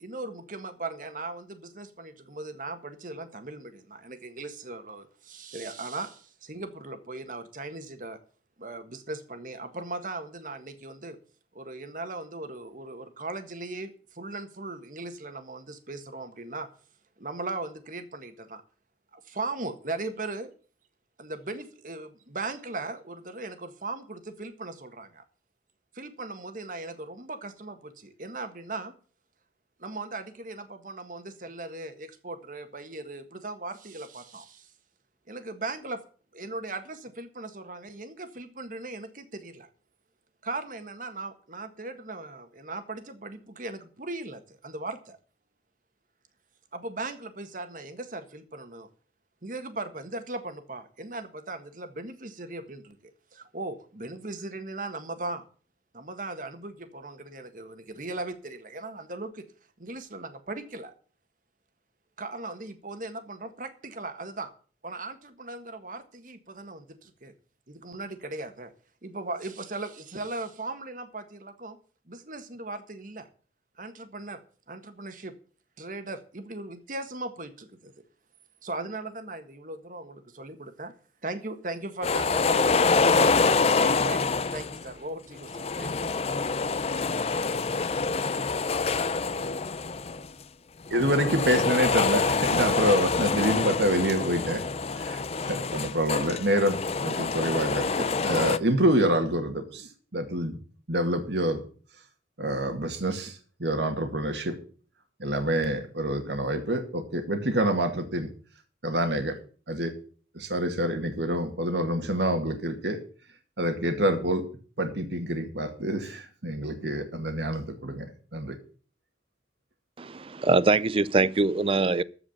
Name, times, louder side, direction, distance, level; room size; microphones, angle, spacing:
voice 1, 0.0-8.2 8.6-11.2 11.5-16.7 17.2-18.6 19.1-20.5 21.2-25.2 25.9-28.9 29.8-34.7 35.3-36.0 36.3-39.7 40.4-45.2 46.7-48.9 49.4-55.4 55.9-59.4 59.8-60.9 62.2-64.5 64.8-67.3 67.7-68.7 69.0-71.8 72.1-73.3 73.8-74.4 74.7-75.3 75.8-77.9 78.6-80.9 81.2-82.8 83.1-84.2 84.5-86.1, right 2 dB, 50° right, 1.7 m, -38 dB
sound 1, 82.0-84.8 85.4-90.3 90.9-98.6, left 4 dB, 35° left, 0.5 m, -26 dB
voice 2, 90.9-94.6 95.0-100.6 100.9-101.6 102.4-104.6 105.2-108.3 108.8-109.3 109.7-109.9 110.3-113.0 113.6-114.4 114.8-118.1 118.3-118.6, right 1 dB, 80° right, 2.1 m, -27 dB
voice 3, 120.0-122.0, right 3 dB, 30° right, 0.4 m, -23 dB
14.5 x 5.0 x 8.7 m
head